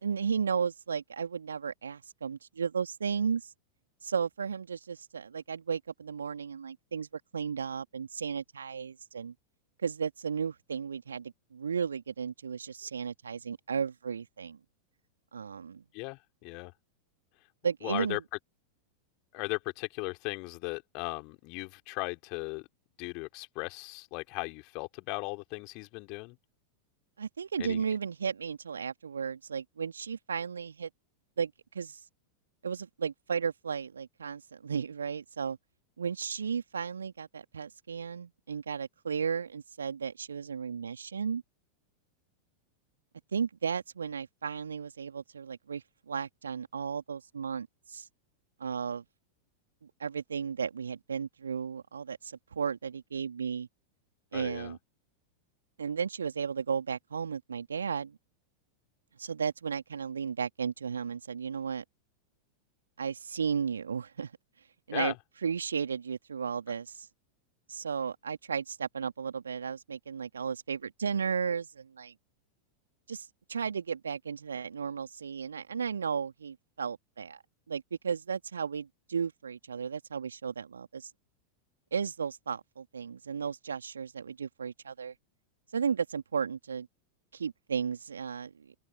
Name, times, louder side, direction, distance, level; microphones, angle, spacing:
voice 1, 0.0-3.5 4.0-9.3 9.8-14.6 15.3-15.8 17.6-18.2 27.2-30.9 31.4-32.0 32.6-35.6 36.0-41.4 43.3-48.1 48.6-49.0 50.0-53.7 54.3-54.8 55.8-58.2 59.2-61.8 63.0-64.3 64.9-65.1 65.4-67.1 67.7-72.1 73.1-77.4 77.7-81.1 81.9-85.1 85.7-86.9 87.3-88.7, right 6 dB, 70° right, 2.6 m, -34 dB
voice 2, 15.9-16.7 17.8-18.2 19.3-22.7 23.0-26.4 27.6-27.8 54.3-54.8 64.9-65.2, left 30 dB, 45° left, 3.5 m, -37 dB
figure-of-eight pair, 90°, 0 cm